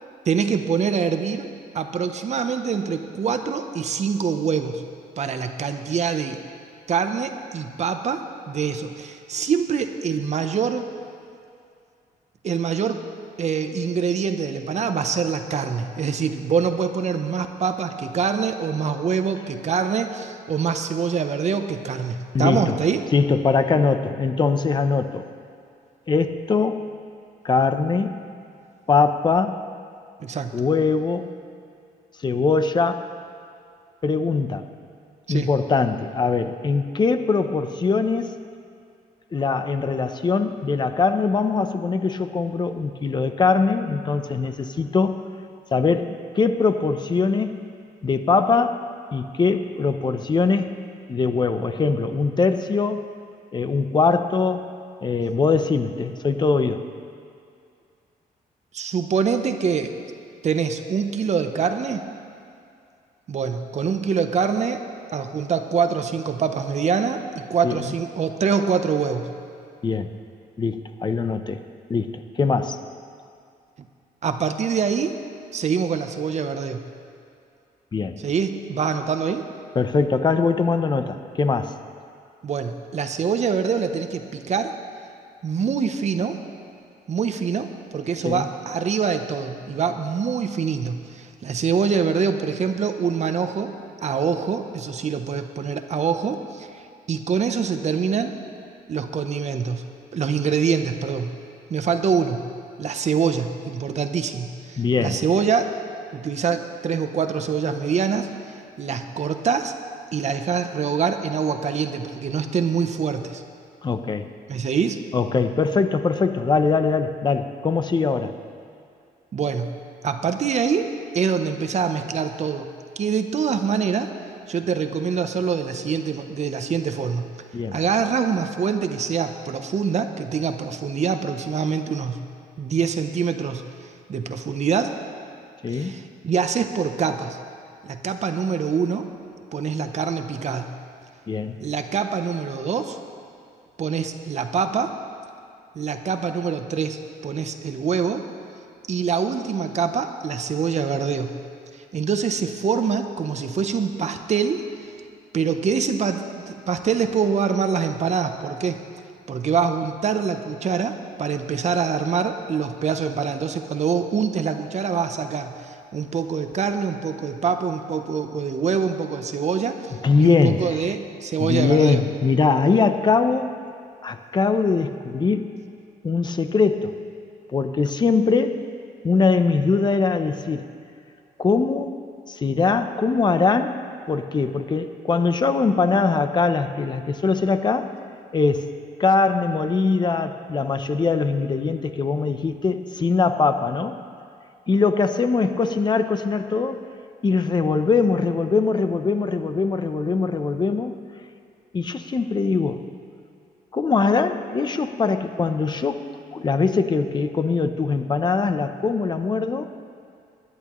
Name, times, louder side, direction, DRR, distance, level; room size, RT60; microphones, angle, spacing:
voice 1, 0.3-1.5 1.7-4.8 5.2-6.4 6.9-8.2 8.5-10.9 12.4-13.1 13.4-23.0 30.2-30.5 35.3-35.5 58.7-59.9 60.4-62.1 63.3-64.8 65.1-69.2 74.2-75.1 75.5-76.8 78.2-79.4 82.4-84.7 85.4-86.4 87.1-87.7 87.9-93.7 94.0-96.8 97.1-98.3 98.9-99.8 100.1-101.3 101.7-102.4 102.8-105.7 106.1-108.3 108.8-109.7 110.1-113.4 114.5-115.0 119.3-119.7 120.0-122.7 123.0-124.1 124.5-127.2 127.7-132.2 132.6-134.9 135.7-137.4 137.8-139.1 139.5-140.7 141.6-143.0 143.8-144.9 145.7-148.3 148.9-151.3 151.7-154.6 155.3-158.8 159.3-172.0, right 6 dB, 45° right, 8 dB, 0.7 m, -24 dB
voice 2, 22.3-22.8 23.1-25.3 26.1-26.9 27.4-28.1 28.9-29.6 30.5-31.3 32.2-33.1 34.0-34.7 35.3-38.3 39.3-45.3 45.7-47.6 48.0-48.8 49.1-50.8 51.1-53.1 53.5-56.8 67.6-67.8 69.8-70.1 70.6-71.6 71.9-72.8 77.9-78.2 79.8-81.7 88.2-88.5 104.8-105.2 113.8-114.3 115.1-118.4 127.5-127.8 135.6-136.0 141.3-141.6 170.0-170.9 171.4-173.5 174.0-175.5 176.0-177.0 177.5-178.6 179.0-180.7 181.4-181.9 182.3-183.8 184.1-187.9 188.3-188.7 189.0-194.0 194.7-196.8 197.2-200.9 201.7-202.9 203.7-206.0 206.3-209.7, left 4 dB, 30° left, 10 dB, 0.5 m, -22 dB
20.0 x 11.0 x 3.0 m, 2.4 s
cardioid pair, 135°, 16 cm